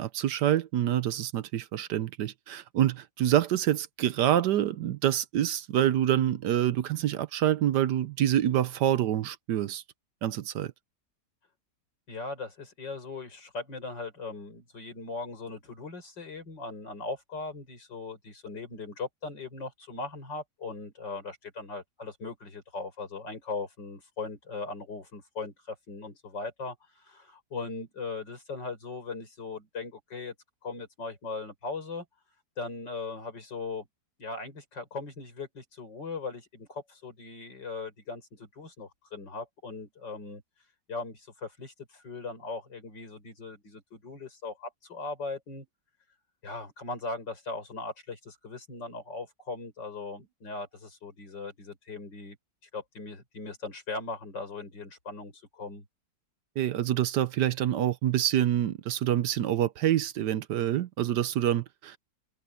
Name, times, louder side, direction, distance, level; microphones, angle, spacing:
voice 1, 0.0-9.8 10.2-10.7 56.6-62.0, right 11 dB, 75° right, 1.3 m, -26 dB
voice 2, 12.1-30.4 30.6-32.1 32.6-33.9 34.2-40.4 40.9-45.7 46.4-52.4 52.7-55.8, left 3 dB, 75° left, 5.8 m, -39 dB
omnidirectional pair, 1.9 m